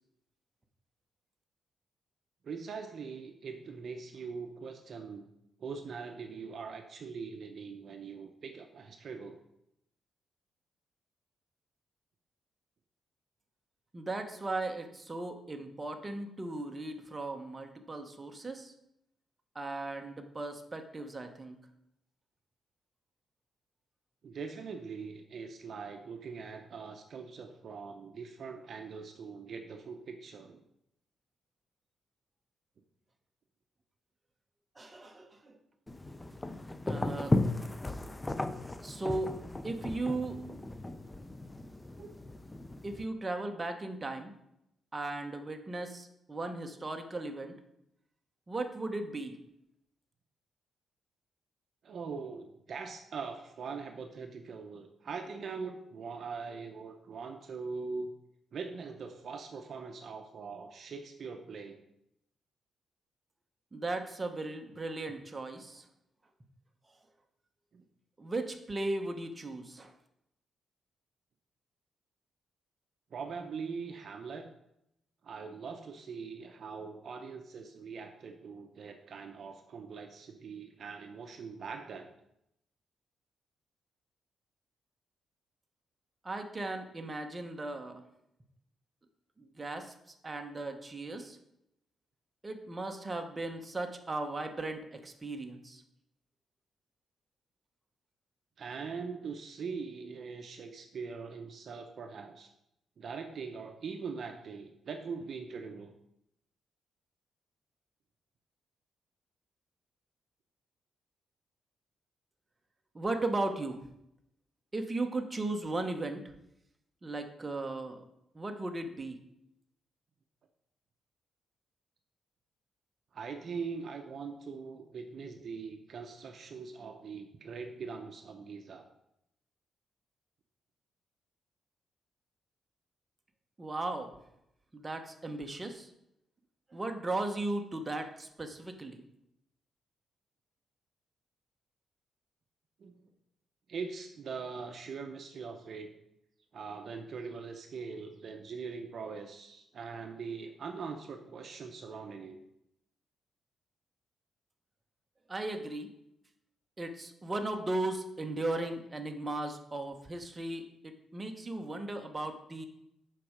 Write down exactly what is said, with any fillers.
Precisely, it makes you question whose narrative you are actually living when you pick up a history book. That's why it's so important to read from multiple sources and perspectives, I think. Definitely, it's like looking at a sculpture from different angles to get the full picture. Uh, so, if you if you travel back in time and witness one historical event, what would it be? Oh, that's a fun hypothetical. I think I would wa- I would want to witness the first performance of a Shakespeare play. That's a brill- brilliant choice. Which play would you choose? Probably Hamlet. I would love to see how audiences reacted to that kind of complexity and emotion back then. I can imagine the gasps and the cheers. It must have been such a vibrant experience. And to see uh, Shakespeare himself, perhaps directing or even acting, that would be incredible. What about you? If you could choose one event, like uh, what would it be? I think I want to witness the constructions of the Great Pyramids of Giza. Wow, that's ambitious. What draws you to that specifically? It's the sheer mystery of it, uh, the incredible scale, the engineering prowess, and the unanswered questions surrounding it. I agree. It's one of those enduring enigmas of history. It makes you wonder about the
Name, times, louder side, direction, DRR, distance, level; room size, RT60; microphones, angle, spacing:
voice 1, 2.4-5.3 5.6-9.4 24.2-30.6 41.9-42.2 51.8-58.1 58.5-61.8 67.7-67.8 73.1-74.5 75.2-82.1 98.6-102.5 103.0-105.9 123.1-128.9 142.8-143.1 143.7-145.9 146.5-152.4, right 5 dB, 55° right, 5 dB, 0.7 m, -42 dB
voice 2, 13.9-18.7 19.5-21.6 34.8-35.6 36.9-37.4 38.8-39.3 39.6-40.4 42.8-44.3 44.9-47.5 48.5-49.4 63.7-65.8 68.2-69.9 86.2-88.0 89.4-89.9 90.2-91.4 92.4-95.8 112.9-113.8 114.7-116.3 117.0-118.0 118.3-119.2 133.6-134.1 134.7-135.9 136.7-139.0 155.3-155.9 156.8-162.7, right 2 dB, 20° right, 5 dB, 0.9 m, -37 dB
sound 1, 35.9-43.0, left 2 dB, 15° left, 0.4 m, -35 dB
7.6 x 5.3 x 5.0 m, 0.81 s
cardioid pair, 125°, 0 cm